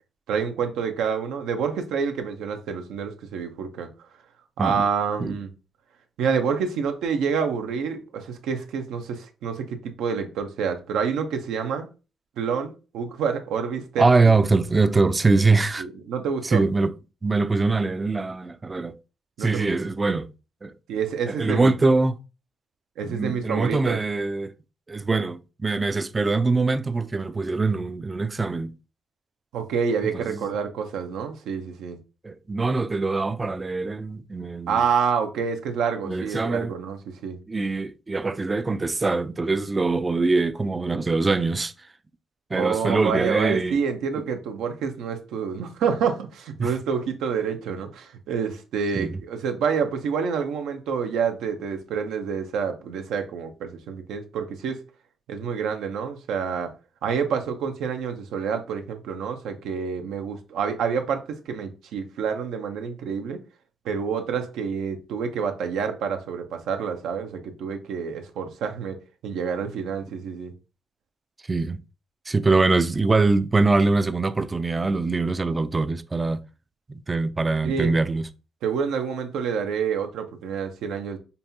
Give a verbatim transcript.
Trae un cuento de cada uno. De Borges trae el que mencionaste, Los senderos que se bifurcan. Mm, Ah, mira, de Borges, si no te llega a aburrir, pues es que es que es- no sé, si- no sé qué tipo de lector seas, pero hay uno que se llama Plon Ukvar Orbis Ay, Tertius. Doctor, doctor, sí, sí, ¿No te sí, gustó? me lo, me lo pusieron a leer en la, en la carrera. ¿No Sí, te sí, es, gustó? es bueno. Eh, Sí, ese, ese es En de un mis, momento, ese es de mis en un momento favoritos. me, es bueno, me, me desesperó en algún momento porque me lo pusieron en un, en un examen. Ok, había que Entonces, recordar cosas, ¿no? Sí, sí, sí. eh, no, no, te lo daban para leer en, en el, Ah, ok, es que es largo, en el sí, es largo, examen ¿no? Sí, sí. y, y a partir de ahí contestar. Entonces lo odié como durante dos años, pero después lo Oh, volví a vaya, leer vaya, sí, y entiendo que tu Borges no es tu, no, no es tu ojito derecho, ¿no? Este, sí. o sea, vaya, pues igual en algún momento ya te, te desprendes de esa, de esa como percepción que tienes, porque sí es, es muy grande, ¿no? O sea, a mí me pasó con Cien años de soledad, por ejemplo, ¿no? O sea, que me gustó, había, había partes que me chiflaron de manera increíble, pero hubo otras que tuve que batallar para sobrepasarlas, ¿sabes? O sea, que tuve que esforzarme en llegar al final, sí, sí, sí. Sí, sí, pero bueno, es igual bueno darle una segunda oportunidad a los libros y a los autores para, te- para Sí. entenderlos. Seguro en algún momento le daré otra oportunidad de cien años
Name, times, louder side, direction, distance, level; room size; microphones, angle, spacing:
voice 1, 0.3-3.9 4.6-5.5 6.2-11.9 12.4-14.3 15.8-16.6 19.4-19.7 20.9-21.7 23.0-24.0 29.5-32.0 34.7-37.4 42.5-54.8 55.3-56.7 57.0-63.4 63.8-69.0 69.2-70.5 77.6-77.9 78.6-81.2, right 6 dB, 85° right, 0.7 m, -28 dB
voice 2, 14.0-15.9 16.4-16.9 17.2-18.9 19.4-20.3 20.6-20.7 21.3-22.2 23.0-24.5 24.9-28.7 30.1-30.4 32.2-34.8 36.1-36.7 37.5-41.7 42.5-43.8 46.6-46.7 49.0-49.2 71.5-71.8 72.3-76.4 76.9-78.3, right 3 dB, 25° right, 0.4 m, -23 dB
5.3 x 2.3 x 2.7 m
cardioid pair, 75°, 0 cm